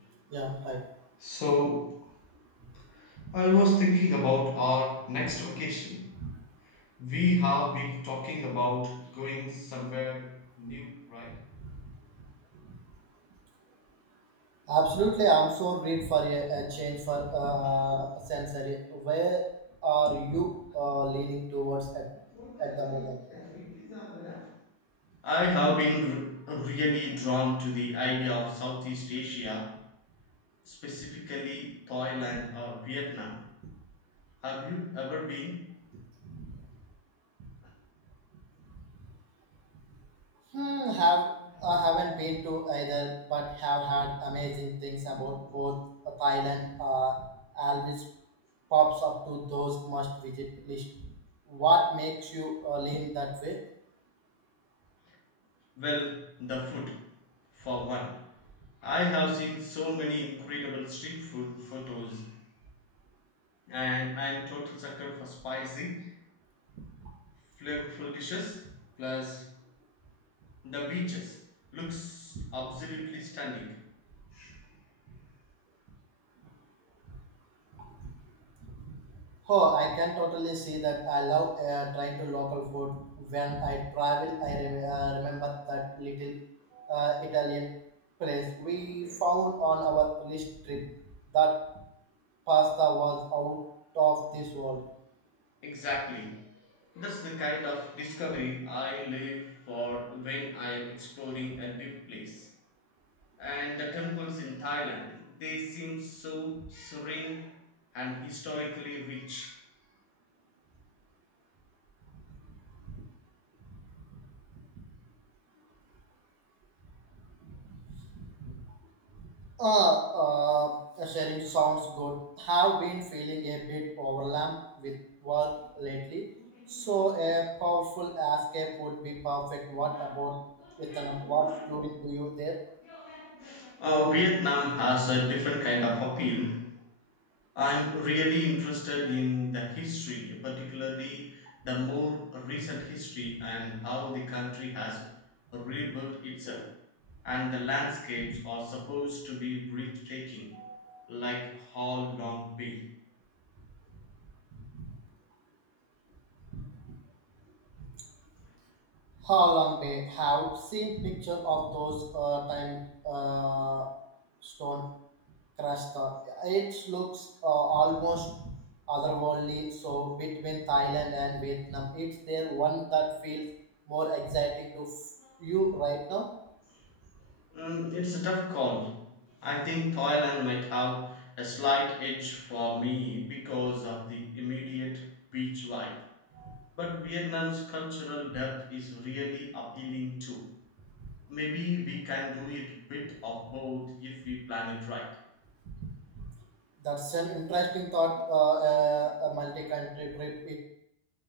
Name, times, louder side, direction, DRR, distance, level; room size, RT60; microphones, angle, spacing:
voice 1, 0.3-0.8 6.2-6.3 14.7-19.4 19.8-22.0 22.6-23.2 40.5-41.3 41.6-45.8 46.0-47.1 47.5-48.0 48.7-50.8 51.5-53.6 79.5-82.9 83.2-86.3 86.7-87.6 88.2-90.8 91.3-91.6 92.5-93.6 93.9-94.8 104.7-104.8 119.6-124.5 124.8-125.0 125.2-126.2 126.7-130.3 130.8-132.5 150.5-151.0 159.2-162.8 163.0-163.9 164.4-164.8 165.6-168.5 168.9-173.4 173.9-174.9 175.4-176.3 186.4-186.5 196.2-196.3 196.8-200.5, right 3 dB, 70° right, 0 dB, 1.7 m, -29 dB
voice 2, 1.2-2.0 2.9-6.0 7.0-11.4 22.3-24.5 25.2-29.7 30.7-33.4 34.4-35.7 45.0-45.5 55.8-57.0 57.5-58.3 58.8-62.4 63.7-66.1 67.6-68.7 69.0-69.5 70.6-71.4 71.7-73.8 74.3-74.5 88.7-89.2 95.6-96.5 96.9-102.5 103.4-107.6 107.9-109.6 126.4-126.9 129.7-130.2 130.6-131.7 132.8-136.8 137.6-145.1 145.5-146.7 147.3-150.5 151.1-152.9 175.2-175.4 177.5-179.1 179.4-185.1 185.3-186.0 186.8-190.5 191.3-195.1, left 2 dB, 75° left, -2 dB, 1.9 m, -32 dB
6.9 x 3.3 x 2.3 m, 0.77 s
omnidirectional pair, 3.6 m